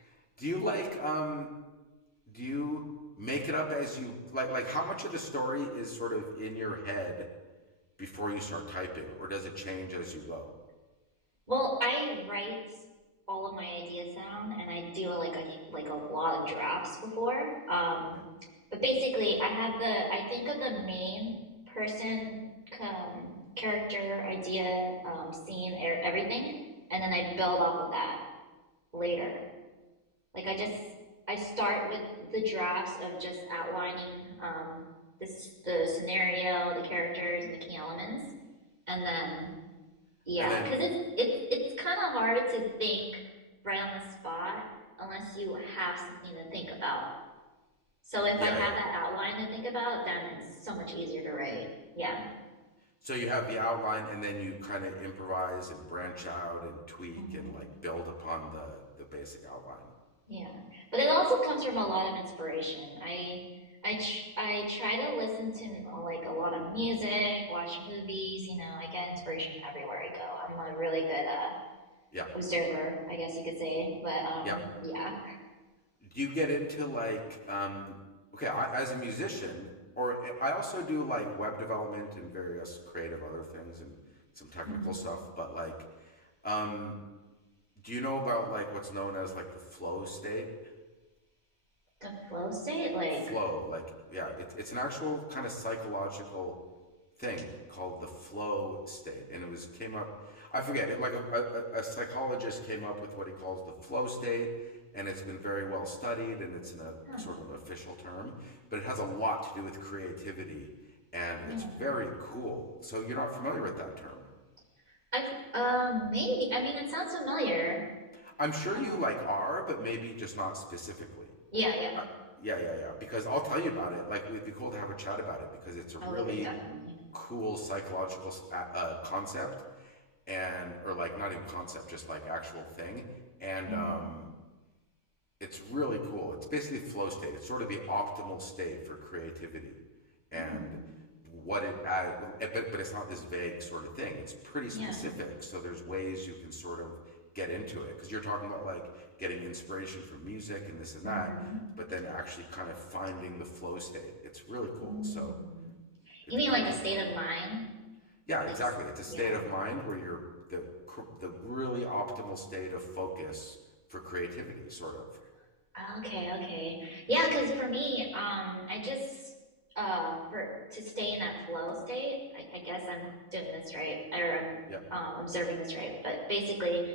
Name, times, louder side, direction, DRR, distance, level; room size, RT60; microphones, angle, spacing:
voice 1, 0.4-1.5 2.3-2.8 3.2-7.2 8.0-10.5 40.4-40.7 48.4-48.7 53.0-59.9 72.1-72.3 74.4-74.6 76.1-78.0 78.3-79.7 80.0-83.9 84.4-85.7 86.4-86.9 87.8-89.4 89.7-90.5 93.3-93.8 94.1-96.6 97.2-110.7 111.1-114.2 118.2-121.3 121.9-122.0 122.4-126.5 127.1-129.5 129.8-130.0 130.3-133.0 133.4-134.3 135.4-139.7 140.3-140.7 141.2-146.9 147.3-151.3 151.8-155.3 156.5-156.7 158.3-160.2 160.5-163.5 163.9-165.1 174.7-174.8, equal, 5° left, -3 dB, 4.6 m, -36 dB
voice 2, 11.5-12.6 13.3-18.2 18.7-21.3 21.7-22.4 22.7-26.5 26.9-28.2 28.9-29.4 30.3-30.7 31.3-34.8 35.2-38.2 38.9-39.5 40.3-43.2 43.6-44.6 45.0-47.1 48.1-51.7 51.9-52.2 57.2-57.6 60.3-63.4 63.8-71.5 72.3-75.4 84.6-85.0 92.0-93.4 107.1-107.3 111.4-111.8 113.5-113.7 115.1-115.2 115.5-117.9 118.7-119.1 121.5-121.9 126.0-126.9 133.7-134.0 140.3-140.8 144.7-145.2 151.0-151.6 154.8-155.7 156.1-157.6 159.1-159.4 165.7-169.2 169.8-174.6 174.9-176.9, equal, 30° right, -1 dB, 6.4 m, -33 dB
21.5 x 19.0 x 9.2 m, 1.2 s
omnidirectional pair, 1.4 m